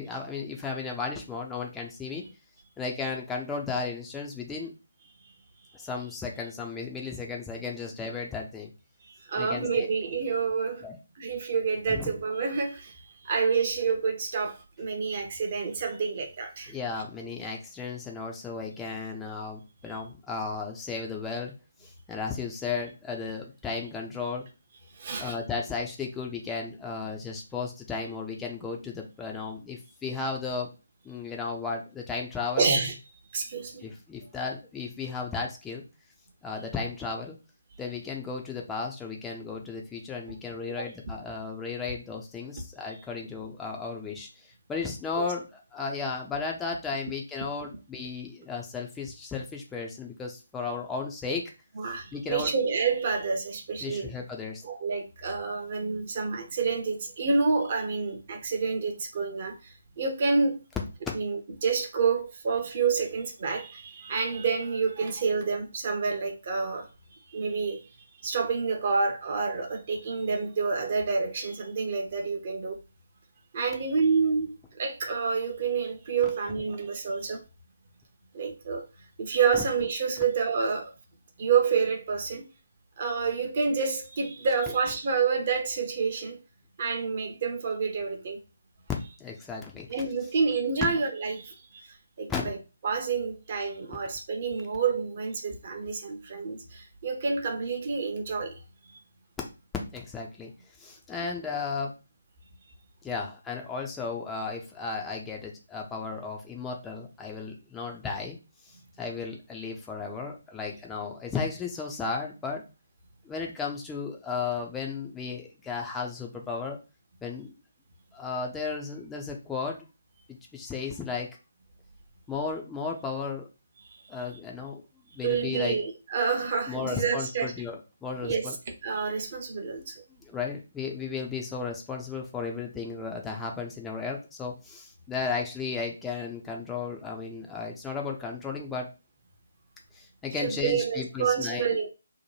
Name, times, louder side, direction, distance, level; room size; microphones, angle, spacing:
voice 1, 0.0-2.2 2.8-4.7 5.7-8.7 9.4-9.9 10.8-11.0 11.9-12.1 16.7-21.5 21.8-24.4 25.2-30.7 31.0-32.7 33.8-35.8 36.4-37.4 37.8-51.5 52.1-52.5 53.8-54.6 61.1-61.2 89.2-89.9 92.3-92.5 99.9-102.0 103.0-108.4 108.6-112.7 113.2-116.8 117.2-117.6 118.1-119.8 120.5-121.3 122.3-123.4 124.1-124.8 125.1-125.8 126.7-128.5 129.6-129.8 130.2-138.9 139.9-141.7, left 4 dB, 10° left, 0.4 m, -34 dB
voice 2, 9.2-10.9 11.2-16.7 24.9-25.3 32.6-32.9 33.3-33.9 40.7-40.9 45.2-45.3 51.8-54.1 54.6-60.6 61.1-66.9 67.3-67.8 68.2-72.8 73.5-77.4 78.3-78.9 79.2-80.9 81.4-82.5 83.0-86.4 86.8-88.4 89.9-91.8 92.2-92.6 92.8-98.6 123.8-124.0 125.2-127.5 128.2-128.5 128.8-130.0 140.3-141.9, right 5 dB, 35° right, 0.6 m, -28 dB
2.7 x 2.2 x 3.0 m
figure-of-eight pair, 145°, 0 cm